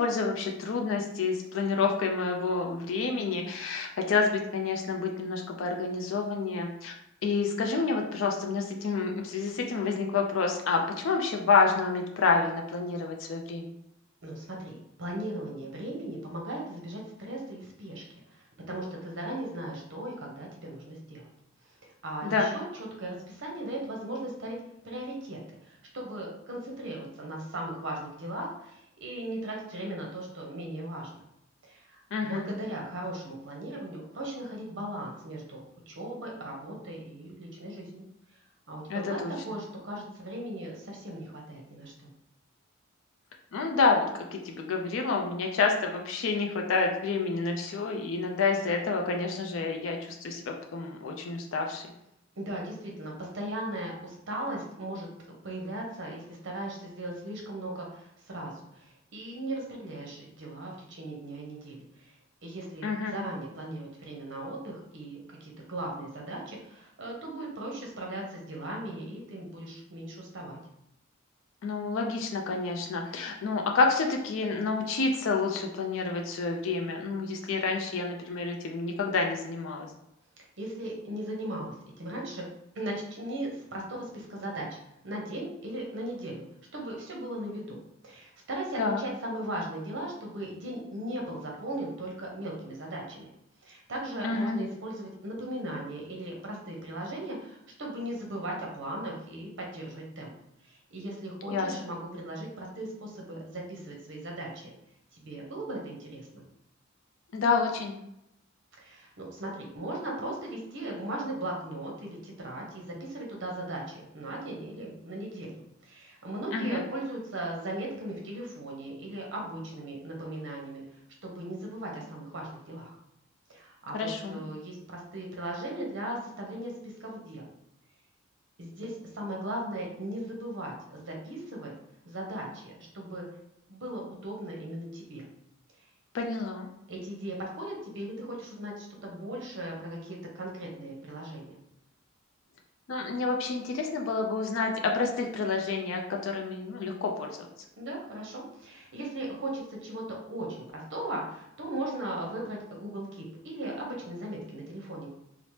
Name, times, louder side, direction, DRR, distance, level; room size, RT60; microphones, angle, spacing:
voice 1, 0.0-6.9 7.2-13.7 22.2-22.5 32.1-32.5 38.9-39.3 43.5-44.1 44.3-51.8 62.8-63.1 71.6-79.9 88.8-89.0 94.2-94.6 101.5-101.7 107.3-108.0 116.5-116.8 123.9-124.4 136.1-136.7 142.9-147.5, left 4 dB, 70° left, 2 dB, 0.4 m, -28 dB
voice 2, 14.2-18.0 18.3-21.3 22.0-22.7 23.0-24.6 24.8-31.2 31.6-38.0 38.7-42.1 52.4-55.1 55.4-58.8 59.1-62.1 62.4-70.6 80.6-82.5 82.8-84.8 85.0-86.4 86.7-87.8 88.0-93.3 93.6-100.3 100.7-104.7 105.1-106.4 108.8-120.8 121.2-122.9 123.5-126.7 127.0-127.5 128.6-131.7 132.1-133.2 133.7-135.3 136.9-141.6 147.8-155.1, right 1 dB, 65° right, -1 dB, 0.8 m, -38 dB
2.8 x 2.0 x 3.1 m, 0.80 s
head